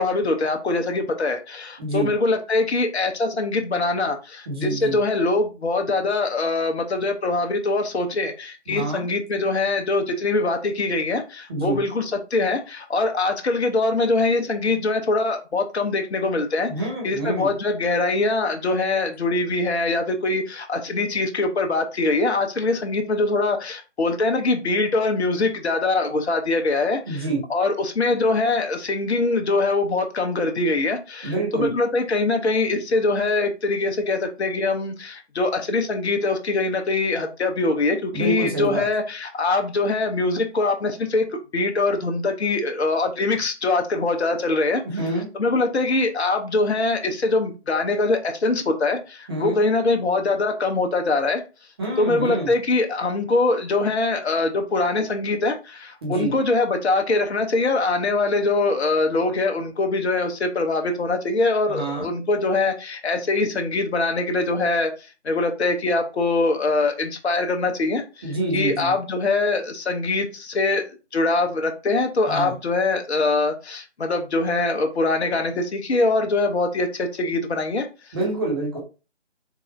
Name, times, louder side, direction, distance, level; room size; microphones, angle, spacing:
voice 1, 0.0-16.7 17.0-27.2 27.5-41.3 41.5-44.8 45.4-51.4 52.0-64.9 65.2-77.9, left 3 dB, 65° left, 0.7 m, -23 dB
voice 2, 1.8-2.1 4.5-5.0 8.7-9.0 11.5-11.8 16.7-17.5 27.1-27.4 31.2-31.7 38.1-38.8 44.8-45.3 49.3-49.6 51.8-52.5 56.0-56.3 61.7-62.1 68.2-68.9 72.2-72.5 78.1-78.8, right 2 dB, 20° right, 1.0 m, -27 dB
3.8 x 2.5 x 3.0 m
figure-of-eight pair, 150°, 35 cm